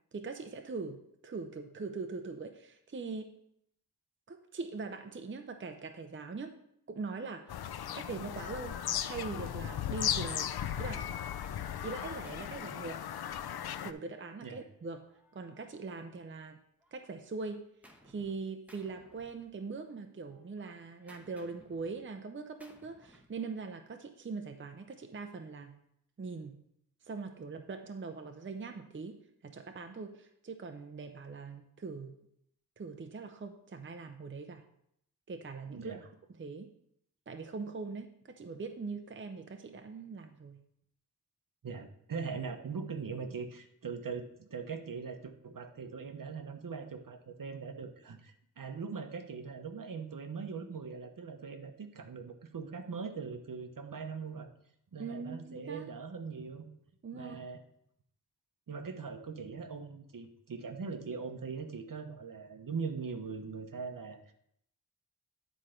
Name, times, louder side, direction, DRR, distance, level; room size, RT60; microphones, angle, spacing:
voice 1, 0.1-3.4 4.3-6.6 6.9-7.6 7.9-8.8 9.1-10.5 10.8-11.0 11.8-13.0 13.8-15.0 15.3-16.6 16.9-17.7 18.0-25.8 26.2-26.5 27.1-29.2 29.4-32.2 32.8-34.6 35.3-36.1 36.4-36.7 37.3-38.1 38.4-40.6 55.0-55.9 57.0-57.4, right 4 dB, 30° right, 6 dB, 0.6 m, -42 dB
Bird vocalization bird call bird song, 7.5-13.9, left 10 dB, 80° left, 0.5 m, -36 dB
Gunshot gunfire, 9.4-9.6 10.2-11.7 12.0-13.7 14.6-16.4 16.8-18.4 18.7-19.9 20.2-23.4, equal, 5° right, 1.1 m, -63 dB
voice 2, 35.7-36.0 41.6-54.5 54.9-56.7 57.1-57.6 58.7-64.3, right 5 dB, 60° right, 6 dB, 0.9 m, -41 dB
10.0 x 4.4 x 5.0 m, 0.73 s
wide cardioid pair, 110°, 37 cm